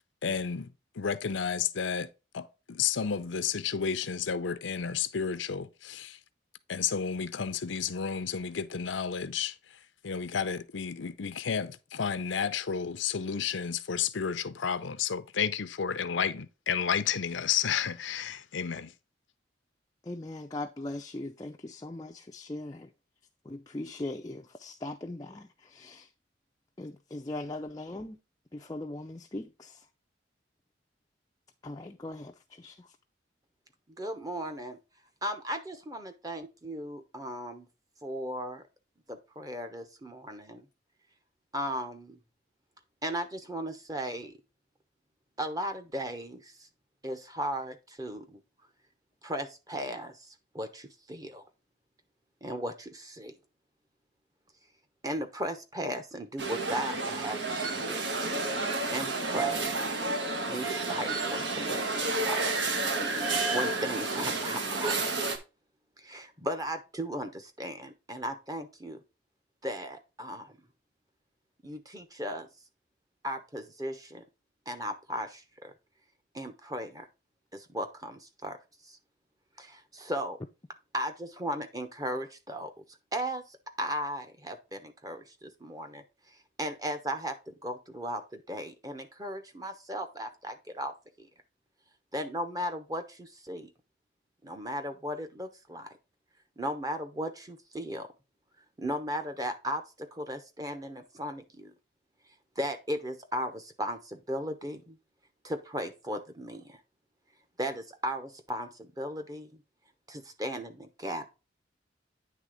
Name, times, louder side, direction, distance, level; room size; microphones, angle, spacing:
voice 1, 0.2-2.1 2.3-6.2 6.7-18.9, left 7 dB, 85° left, 0.6 m, -31 dB
voice 2, 20.0-22.9 23.4-26.1 26.8-28.2 28.5-29.9 31.6-33.0, left 2 dB, 20° left, 0.4 m, -40 dB
voice 3, 34.0-34.8 35.2-37.7 38.0-38.6 39.1-40.7 41.5-42.2 43.0-44.4 45.4-46.7 47.0-48.4 49.2-51.4 52.4-53.4 55.0-58.0 58.9-59.7 60.5-61.9 62.2-62.5 62.9-65.0 66.0-69.0 69.6-70.5 71.6-72.5 73.2-74.2 74.7-75.7 76.3-77.1 77.5-78.6 78.8-79.0 79.6-80.4 80.9-82.8 83.1-91.3 92.1-93.7 94.4-95.9 96.6-98.1 98.8-101.7 102.6-105.0 105.4-106.8 107.6-109.6 110.1-111.3, equal, 20° right, 0.9 m, -36 dB
sound 1, 56.4-65.4, right 3 dB, 70° right, 1.4 m, -30 dB
9.5 x 3.4 x 4.9 m
head